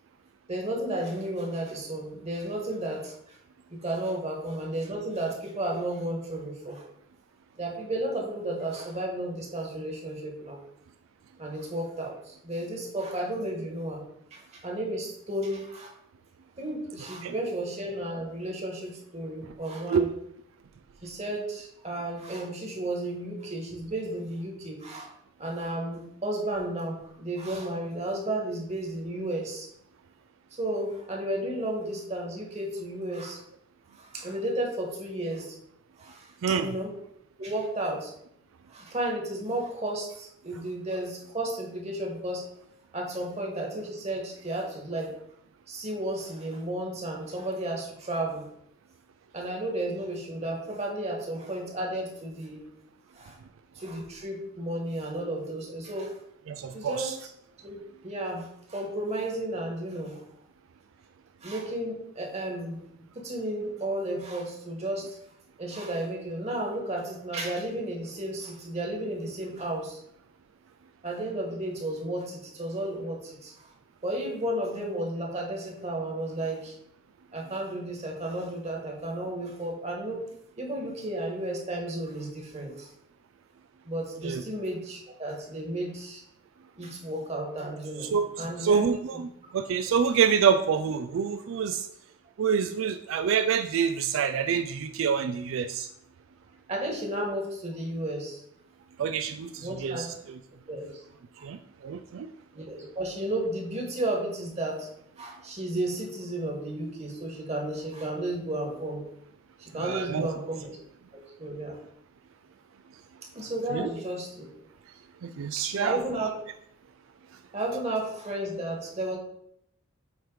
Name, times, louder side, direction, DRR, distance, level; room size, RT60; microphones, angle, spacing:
voice 1, 0.5-3.4 3.7-6.8 7.5-10.6 11.4-15.9 16.6-20.1 21.0-25.1 25.4-29.7 30.6-33.4 33.9-35.6 36.0-36.3 36.6-36.9 37.4-38.1 38.7-42.5 42.9-45.1 45.7-48.5 49.3-52.7 53.1-53.4 53.8-56.2 56.7-57.1 57.6-60.2 61.4-62.8 63.2-65.1 65.6-70.0 71.0-73.5 74.0-76.7 77.3-80.2 80.6-82.9 83.9-86.2 86.8-88.9 96.7-98.4 99.6-100.1 100.7-101.0 101.4-101.5 102.5-104.9 105.2-109.1 109.6-110.7 111.1-111.8 113.3-114.5 115.5-116.4 117.5-119.2, right 1 dB, 35° right, 0 dB, 1.7 m, -33 dB
voice 2, 56.5-57.1 84.2-84.4 88.0-91.9 92.4-95.9 99.0-100.1 101.4-102.3 109.8-110.3 113.7-113.8 115.2-116.0, right 7 dB, 80° right, 8 dB, 0.3 m, -27 dB
8.1 x 3.1 x 4.9 m, 0.74 s
head